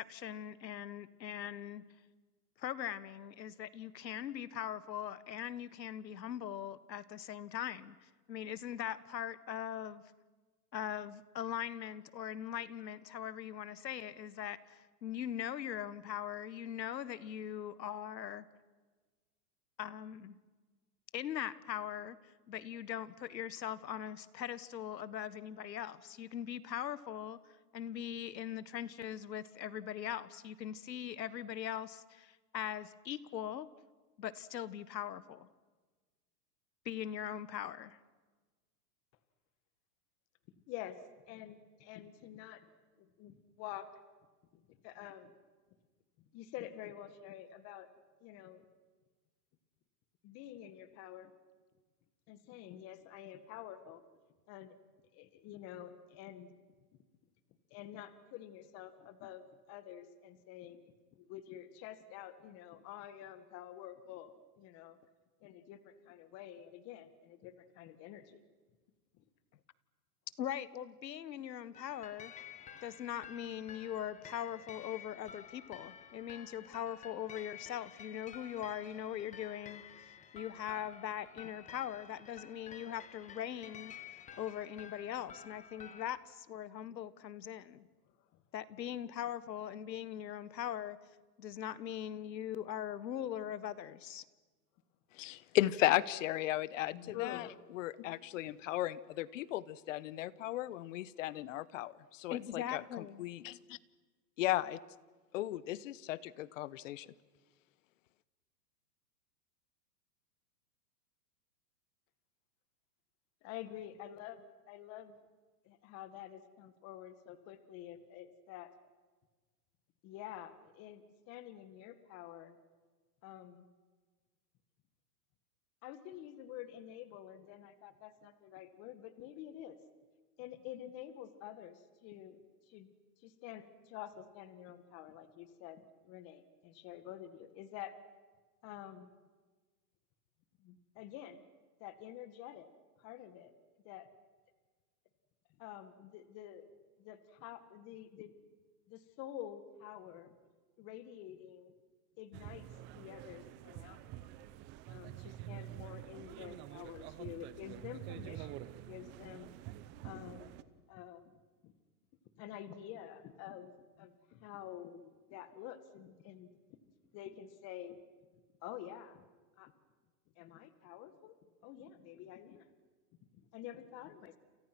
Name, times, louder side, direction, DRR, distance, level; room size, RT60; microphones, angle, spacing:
voice 1, 0.0-1.8 2.6-7.9 8.3-10.0 10.7-18.4 19.8-20.4 21.1-27.4 27.7-33.7 34.2-35.5 36.8-38.0 70.4-72.3 72.8-83.9 84.4-87.8 88.5-91.0 91.4-94.2 102.3-103.2, left 10 dB, 90° left, 17 dB, 1.6 m, -41 dB
voice 2, 40.7-41.0 41.3-42.6 43.0-43.9 44.5-45.3 46.3-47.9 48.2-48.6 50.2-51.3 52.3-54.0 54.5-54.8 55.1-56.5 57.7-60.8 61.1-65.0 65.4-68.4 69.2-69.3 88.3-88.4 96.9-97.5 98.0-98.1 113.4-115.2 115.7-118.7 120.0-122.6 123.2-123.7 125.8-129.8 130.4-132.9 133.2-137.9 138.6-139.1 140.6-141.4 141.8-142.7 143.0-143.5 143.8-144.1 145.6-146.7 147.0-148.3 148.9-150.4 150.8-151.7 152.2-152.7 152.9-154.3 154.9-158.6 158.9-159.6 160.0-160.6 160.9-161.3 161.6-161.7 162.4-163.7 164.0-166.8 167.1-168.0 168.6-169.3 169.6-169.7 170.4-171.4 171.6-172.7 173.3-174.4, left 12 dB, 30° left, 12 dB, 1.8 m, -48 dB
sound 1, 71.7-86.1, left 8 dB, 15° left, 1.6 m, -52 dB
voice 3, 95.1-97.5 97.7-103.8 104.4-104.8 105.3-107.1, left 15 dB, 50° left, 19 dB, 1.1 m, -35 dB
sound 2, 152.3-160.6, right 14 dB, 20° right, 0.7 m, -48 dB
29.5 x 28.5 x 6.1 m, 1.3 s
hypercardioid pair, 150°, 49 cm